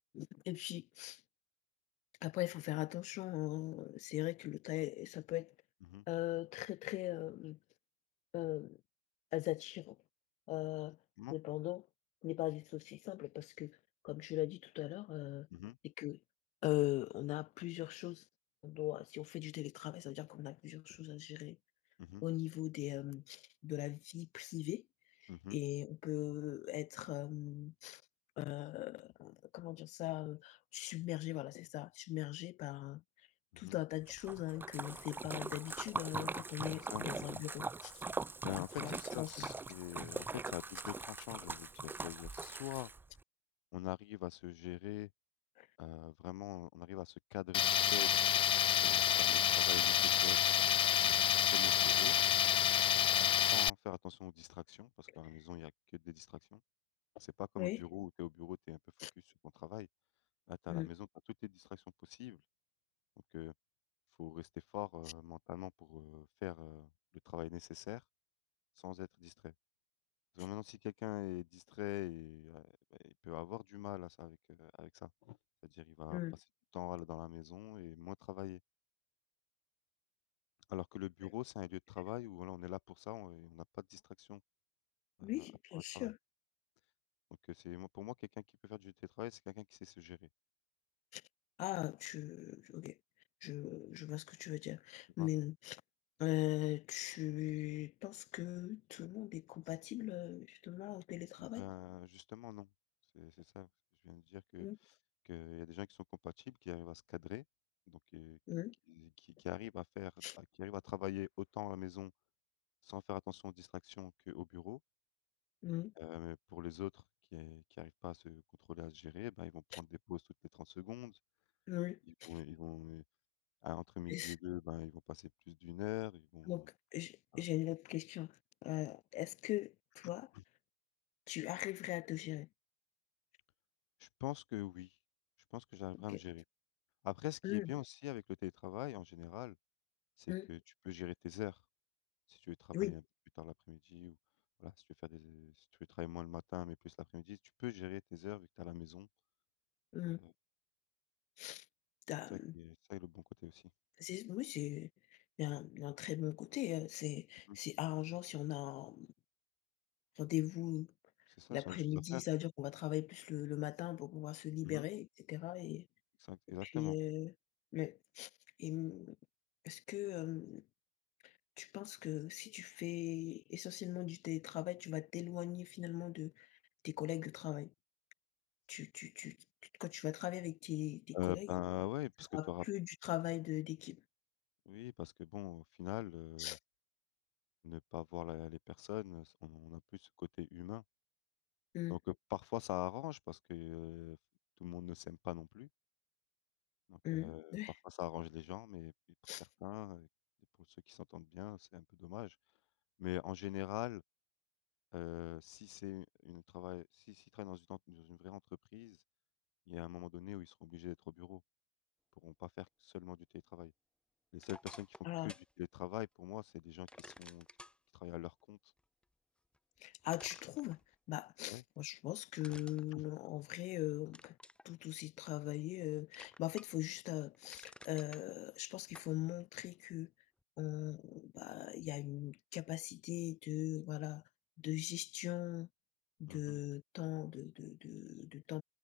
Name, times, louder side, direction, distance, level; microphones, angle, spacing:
voice 1, 0.1-1.2 2.2-5.5 6.1-7.6 8.3-8.8 9.3-10.0 10.5-11.0 11.3-11.9 12.2-13.8 14.0-15.5 15.8-16.2 16.6-18.2 18.6-21.6 22.2-24.9 25.2-28.0 28.4-33.0 33.6-38.0 38.5-39.5 45.6-45.7 52.8-52.9 57.6-57.8 59.0-59.1 60.7-60.9 76.1-76.3 85.2-86.2 91.1-91.2 91.6-93.0 93.4-95.8 96.2-101.7 104.6-104.8 108.5-108.7 110.2-110.4 115.6-115.9 119.7-119.8 121.7-122.3 124.1-124.3 126.5-126.7 126.9-130.3 131.3-132.5 135.9-136.2 137.4-137.7 140.3-140.5 142.7-143.0 149.9-150.2 151.4-151.6 152.1-152.5 154.0-154.9 155.4-159.1 160.2-160.9 161.5-165.9 166.6-167.3 167.7-168.3 168.6-169.2 169.6-170.6 171.2-176.6 176.8-177.7 178.7-179.4 179.8-181.5 182.3-184.0 186.4-186.6 191.7-192.0 197.0-197.7 199.3-199.5 215.0-215.3 219.8-220.8 221.1-224.4 224.6-230.1 230.6-234.2 234.6-235.7 236.2-238.6, left 18 dB, 50° left, 3.0 m, -40 dB
Splash splatter, 34.1-43.2, right 3 dB, 15° right, 3.3 m, -42 dB
voice 2, 38.4-42.9 43.7-45.1 45.8-48.2 48.8-50.4 51.0-52.1 53.2-56.6 57.1-58.8 59.2-59.9 60.5-61.1 61.4-62.4 63.3-63.5 64.2-66.9 67.2-68.0 68.7-69.5 70.3-72.7 73.0-75.4 75.7-76.4 76.7-78.6 80.7-84.4 85.2-85.4 85.7-86.1 87.5-90.2 95.2-95.3 101.4-102.7 103.1-103.7 104.0-105.0 105.2-107.4 107.9-108.4 109.0-112.1 112.8-114.8 116.0-117.0 117.3-118.4 118.7-121.2 122.2-123.0 123.6-126.5 127.3-127.4 134.0-135.0 135.5-136.4 137.0-139.6 140.2-140.6 140.8-141.6 142.3-143.0 143.4-144.2 144.6-149.1 150.2-150.3 152.3-153.6 157.5-157.6 161.4-162.2 164.6-164.9 166.3-167.0 181.1-182.6 184.7-186.6 187.6-190.8 191.9-194.2 194.6-195.7 196.9-197.6 197.8-198.9 199.3-200.1 200.7-202.4 203.0-204.0 204.9-208.4 208.7-209.0 209.7-211.4 212.2-213.2 213.5-213.7 214.3-217.5 217.9-218.7 221.5-221.6 222.9-223.0 236.3-236.6, left 19 dB, 70° left, 1.4 m, -45 dB
Tools, 47.5-53.7, left 11 dB, 35° left, 0.8 m, -29 dB
sound 1, 214.4-215.5 215.9-216.0 216.9-217.8 219.5-219.6 220.1-221.2 222.4-223.7 224.1-224.7 225.2-225.8 226.1-226.9 227.2-228.2 228.9-229.1, left 2 dB, 5° left, 6.5 m, -55 dB
hypercardioid pair, 95°, 15 cm